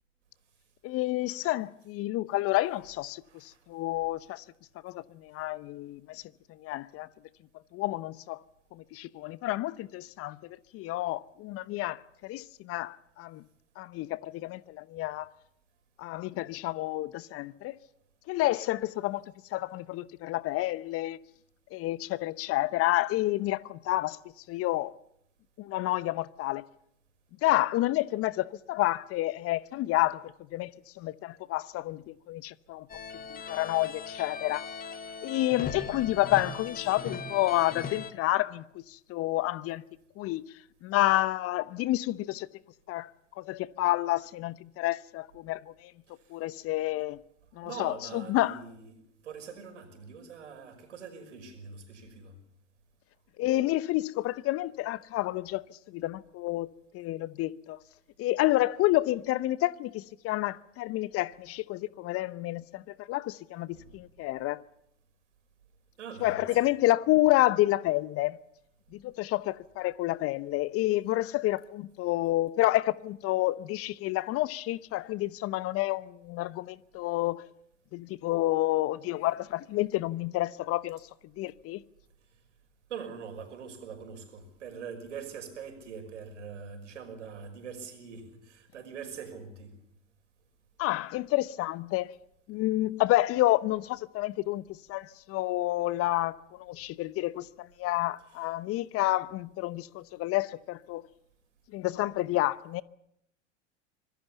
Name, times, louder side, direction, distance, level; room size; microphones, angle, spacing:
voice 1, 0.8-4.4 4.8-6.2 6.6-7.1 7.7-8.4 8.7-13.4 13.8-15.3 16.0-17.7 18.3-19.2 19.5-21.2 21.7-24.2 24.5-24.9 25.6-26.6 27.4-32.9 33.3-34.7 35.2-39.8 40.2-40.4 40.8-42.5 42.9-45.9 46.3-47.2 47.6-47.9 48.3-48.6 53.4-57.8 58.2-64.6 66.2-68.4 68.9-77.4 77.9-81.0 81.4-81.8 90.8-92.1 92.5-101.0 101.7-102.8, left 17 dB, 40° left, 0.9 m, -29 dB
voice 2, 3.2-3.6 3.9-4.0 47.6-52.4 63.7-63.9 66.0-66.6 82.9-89.7 98.2-98.5, right 6 dB, 75° right, 5.8 m, -43 dB
sound 1, 32.9-38.1, left 5 dB, 25° left, 2.3 m, -39 dB
25.0 x 22.0 x 7.1 m
figure-of-eight pair, 85°, 36 cm